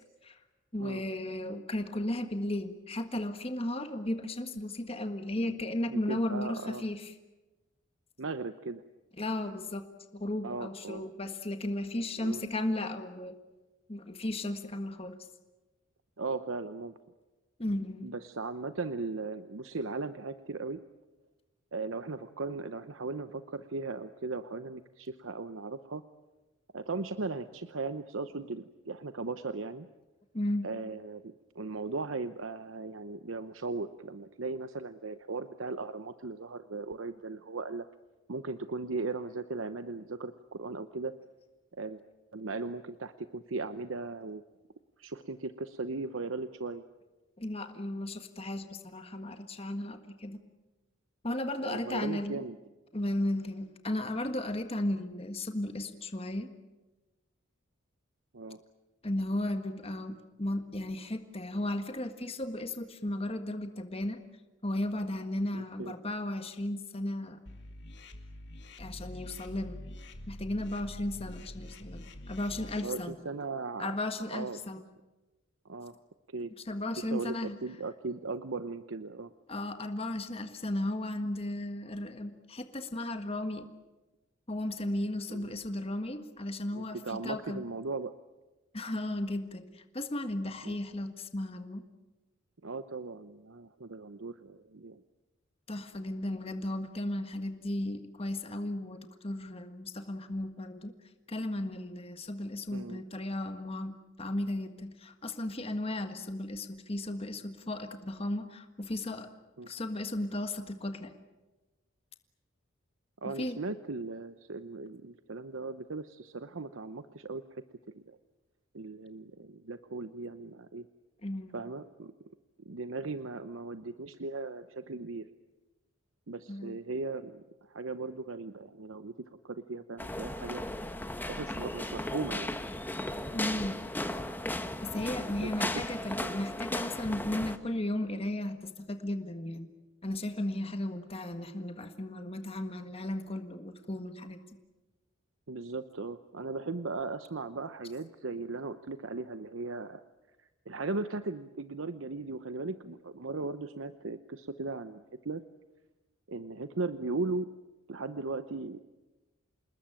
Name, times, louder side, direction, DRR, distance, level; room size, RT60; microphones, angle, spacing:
voice 1, 0.7-7.1 9.2-9.8 10.1-13.3 13.9-15.2 17.6-18.1 30.3-30.7 47.4-50.4 51.2-52.4 52.9-56.5 59.0-64.2 64.6-67.4 68.8-69.8 70.3-73.2 73.8-74.8 76.7-77.5 79.5-83.7 84.5-87.6 88.7-91.8 95.7-100.9 101.3-109.3 109.7-111.1 113.2-113.6 121.2-121.6 126.5-126.8 133.3-133.8 134.8-139.7 140.0-144.4, left 1 dB, 30° left, 7 dB, 1.6 m, -35 dB
voice 2, 5.9-6.8 8.2-8.8 10.4-11.1 12.2-12.4 16.2-16.9 18.0-20.8 21.7-26.0 26.7-29.9 30.6-37.8 38.3-41.1 41.8-42.0 42.3-44.4 45.0-46.8 51.6-52.6 58.3-58.6 65.5-65.9 72.8-73.9 74.3-74.6 75.6-76.0 76.3-76.5 77.1-77.3 77.6-79.3 85.3-85.5 86.7-88.1 90.6-90.8 92.6-95.0 102.7-103.0 109.6-109.7 113.2-117.6 117.9-118.2 118.7-120.9 121.5-122.1 122.6-125.3 126.3-130.6 131.3-132.5 133.3-133.4 135.4-135.5 136.2-136.4 145.5-150.0 150.4-155.4 156.3-157.5 157.9-158.8, right 3 dB, 85° right, 11 dB, 0.9 m, -37 dB
sound 1, 67.5-72.8, left 1 dB, 60° left, 2.4 m, -45 dB
sound 2, 130.0-137.6, left 1 dB, 10° left, 1.2 m, -36 dB
28.0 x 20.0 x 8.9 m, 1.1 s
head